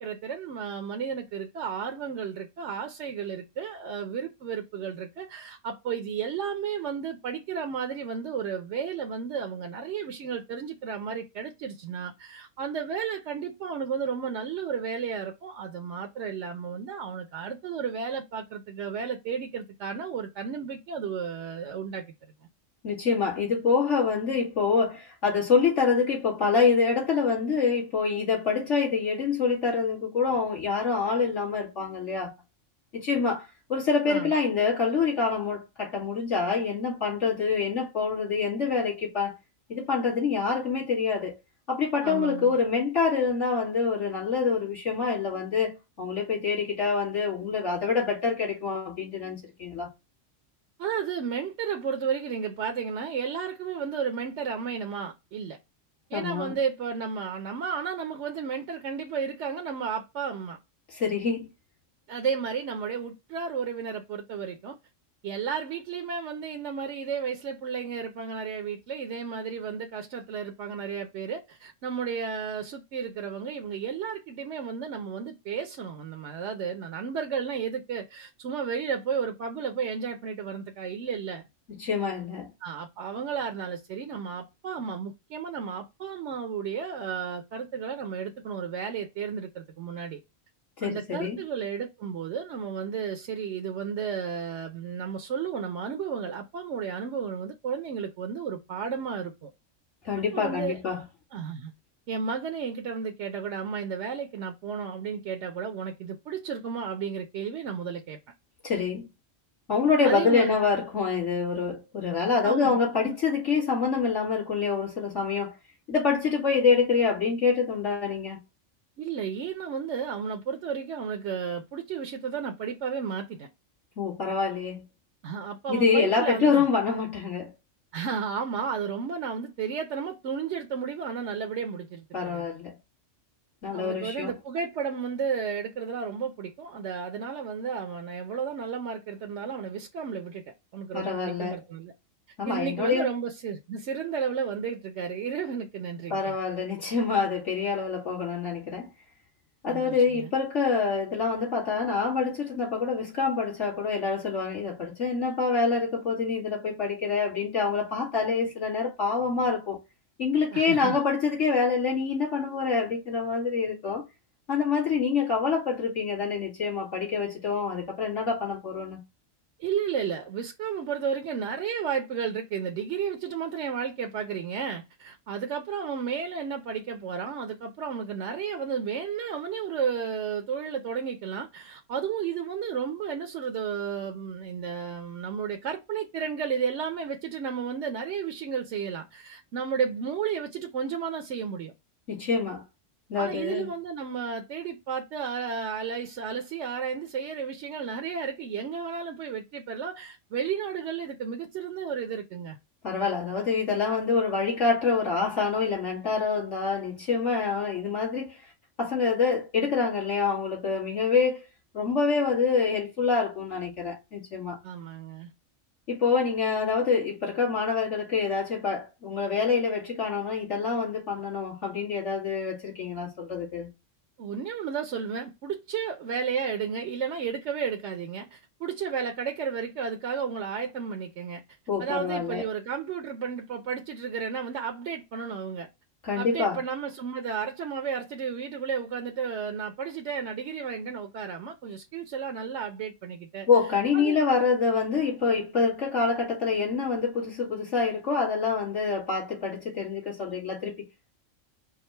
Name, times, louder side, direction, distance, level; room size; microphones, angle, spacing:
voice 1, 0.0-22.1 34.1-34.3 42.0-42.6 50.8-55.6 56.1-60.6 62.1-64.8 65.2-81.5 82.6-90.2 90.8-99.5 100.3-100.8 101.3-101.7 102.1-108.2 110.0-110.6 112.4-113.2 119.0-123.5 125.2-126.6 127.9-132.4 133.7-141.9 142.4-146.3 149.7-150.3 160.5-161.0 169.6-191.7 193.1-202.6 214.6-215.3 224.2-231.4 231.8-235.7 236.2-243.5 243.9-244.3, right 7 dB, 70° right, 0.9 m, -33 dB
voice 2, 22.8-32.3 32.9-39.4 39.7-41.4 41.7-49.9 56.1-56.5 60.9-61.5 81.7-82.5 90.8-91.4 100.0-101.0 108.6-109.1 109.7-115.6 115.9-118.4 124.0-124.8 125.7-127.5 132.1-132.8 133.6-134.3 140.9-141.6 142.4-143.1 146.1-148.9 149.6-159.8 160.2-164.1 164.5-169.0 192.1-192.6 193.1-193.7 202.8-208.5 208.8-211.4 211.7-214.6 215.9-223.7 231.7-232.4 236.0-236.6 243.5-250.9, left 5 dB, 65° left, 2.5 m, -26 dB
5.1 x 2.4 x 4.2 m
omnidirectional pair, 1.3 m